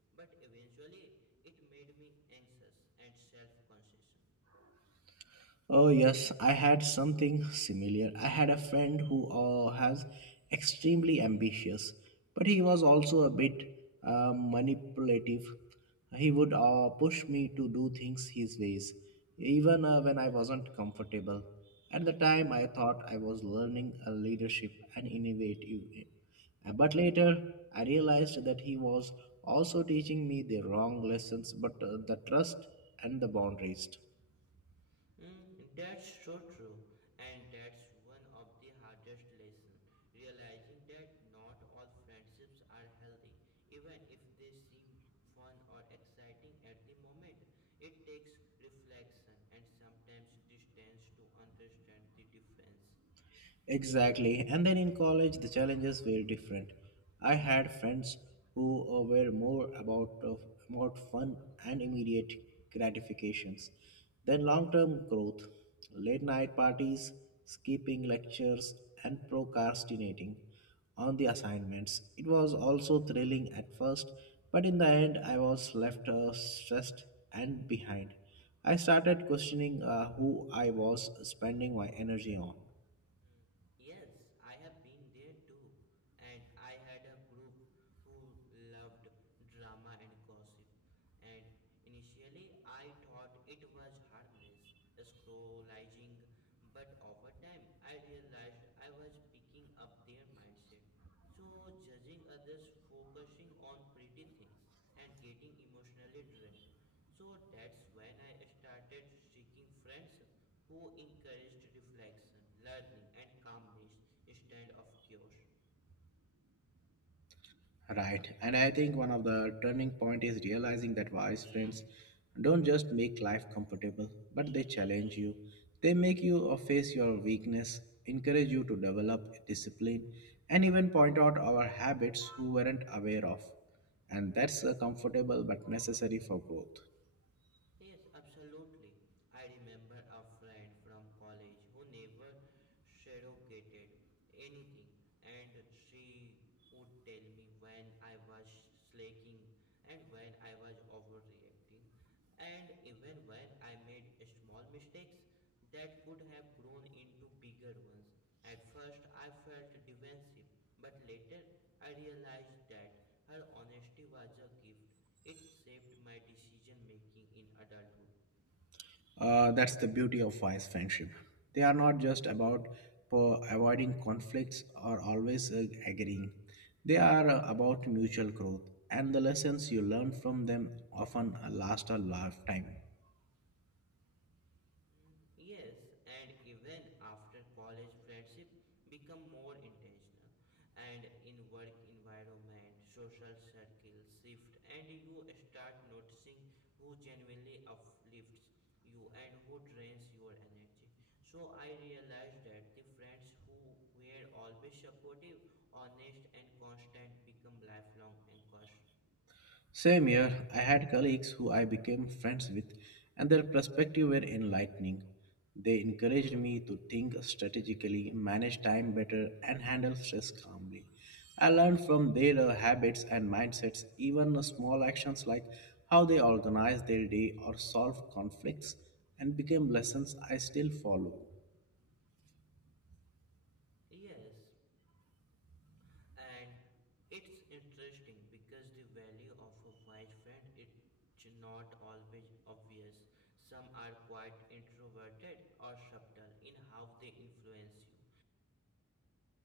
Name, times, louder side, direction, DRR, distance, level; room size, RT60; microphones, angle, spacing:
voice 1, 0.1-1.1 1.4-4.3 34.9-43.4 43.7-45.0 45.3-52.9 83.2-83.5 83.8-85.7 86.2-87.5 88.0-89.1 89.4-90.6 91.2-91.5 91.8-94.6 95.0-100.8 101.3-104.5 105.0-106.6 107.1-110.3 110.7-114.0 114.2-115.4 137.8-139.0 139.3-144.0 144.3-144.9 145.2-146.4 146.7-155.2 155.6-158.0 158.4-160.4 160.8-161.5 161.8-162.9 163.3-164.8 165.2-168.1 184.9-188.5 188.9-197.8 198.0-198.5 198.8-208.8 233.9-234.5 235.8-236.6 237.1-240.7 240.9-248.2, right 1 dB, 50° right, 1 dB, 4.7 m, -57 dB
voice 2, 5.7-11.9 12.4-13.6 14.0-15.5 16.1-18.9 19.4-21.4 21.9-26.0 26.6-27.4 27.7-29.1 29.4-32.5 33.0-33.9 53.7-56.7 57.2-58.1 58.6-60.4 60.7-62.3 62.7-63.7 64.3-65.3 65.9-67.1 67.5-70.4 71.0-74.0 74.5-76.9 77.3-78.1 78.6-82.5 117.9-121.8 122.3-125.3 125.8-127.8 128.1-129.2 129.5-130.0 130.5-133.4 134.1-136.6 169.2-171.2 171.5-172.6 173.1-176.3 176.8-178.6 178.9-182.7 209.7-215.0 215.6-228.7 229.2-231.2, right 2 dB, 85° right, 7 dB, 1.3 m, -32 dB
27.5 x 17.5 x 9.2 m, 1.0 s
head